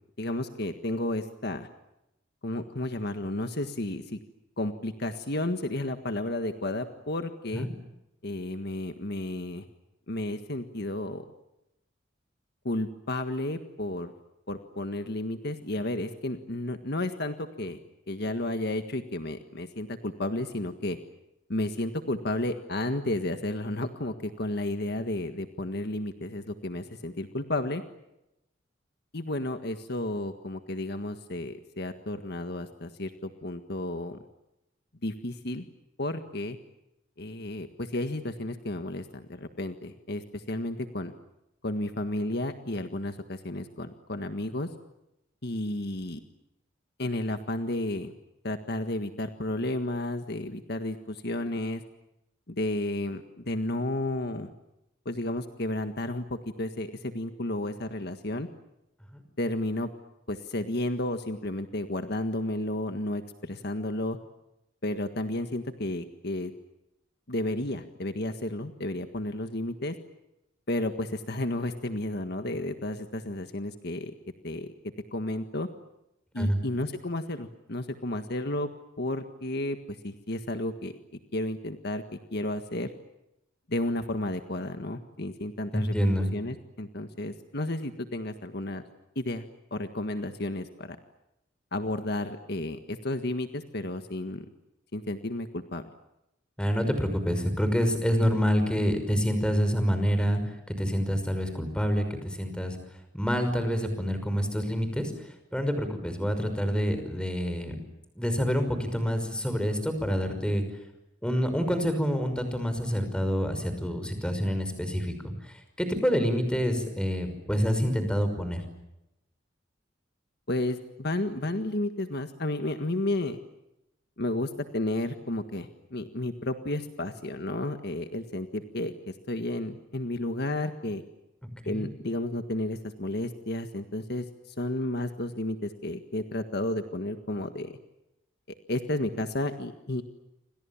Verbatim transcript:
digamos que tengo esta, ¿cómo cómo llamarlo? No sé si si complicación sería la palabra adecuada, porque, Ajá. eh, me me me he sentido culpable por por poner límites. Y a ver, es que no no es tanto que que ya lo haya hecho y que me me sienta culpable, sino que me siento culpable antes de hacerlo, ¿no? Como que con la idea de de poner límites es lo que me hace sentir culpable. Y bueno, eso como que digamos se se ha tornado hasta cierto punto difícil porque, eh, pues sí hay situaciones que me molestan de repente, especialmente con con mi familia y algunas ocasiones con con amigos. Y en el afán de tratar de evitar problemas, de evitar discusiones, de de no, pues digamos, quebrantar un poquito ese ese vínculo o esa relación, Ajá. termino, pues, cediendo o simplemente guardándomelo, no expresándolo, pero también siento que que debería debería hacerlo, debería poner los límites, pero, pues, está de nuevo este miedo, ¿no? De de todas estas sensaciones que que te que te comento, y y Claro. no sé cómo hacerlo, no sé cómo hacerlo porque, pues sí, sí es algo que que quiero intentar, que quiero hacer de una forma adecuada, ¿no? Sin sin tantas Entiendo. repercusiones. Entonces, no sé si tú tengas algunas ideas o recomendaciones para abordar, eh, estos límites, pero sin sin sentirme culpable. Ah, no te preocupes, creo que es es normal que te sientas de esa manera, que te sientas tal vez culpable, que te sientas mal tal vez de poner como estos límites, pero no te preocupes, voy a tratar de de de saber un poquito más sobre esto para darte un un consejo un tanto más acertado hacia tu situación en específico. ¿Qué tipo de límites, eh, pues, has intentado poner? Pues van van límites más a mí me a mí me me gusta tener como que mi mi propio espacio, ¿no? Eh, el sentir que que estoy en en mi lugar, que que, Okey. digamos, no tener esas molestias. Entonces, son más los límites que que he tratado de poner como de, e esta es mi casa y y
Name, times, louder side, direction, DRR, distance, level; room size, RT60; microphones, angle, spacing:
voice 1, 0.2-1.7 2.4-4.2 4.6-7.7 8.2-9.6 10.1-11.2 12.6-14.1 14.5-17.8 18.1-21.0 21.5-27.8 29.1-34.2 35.0-35.6 36.0-36.6 37.2-41.1 41.6-44.7 45.4-46.2 47.0-48.1 48.4-51.8 52.5-54.5 55.0-58.5 59.4-59.9 60.3-64.2 64.8-66.5 67.3-69.9 70.7-74.1 74.4-74.7 75.1-75.7 76.3-78.7 79.0-79.8 80.0-80.9 81.3-82.9 83.7-85.9 86.3-88.8 89.1-89.4 89.7-91.0 91.7-94.4 94.9-95.8 120.5-123.4 124.2-131.0 131.6-134.3 134.6-137.7 138.7-140.0, left 1 dB, 55° left, 7 dB, 1.7 m, -32 dB
voice 2, 85.7-86.3 96.6-100.4 100.8-102.0 102.4-102.8 103.1-105.1 105.5-107.8 108.2-110.6 111.2-115.3 115.8-118.6 131.6-131.8, equal, 5° left, 8 dB, 5.7 m, -27 dB
29.5 x 26.0 x 7.3 m, 0.89 s
head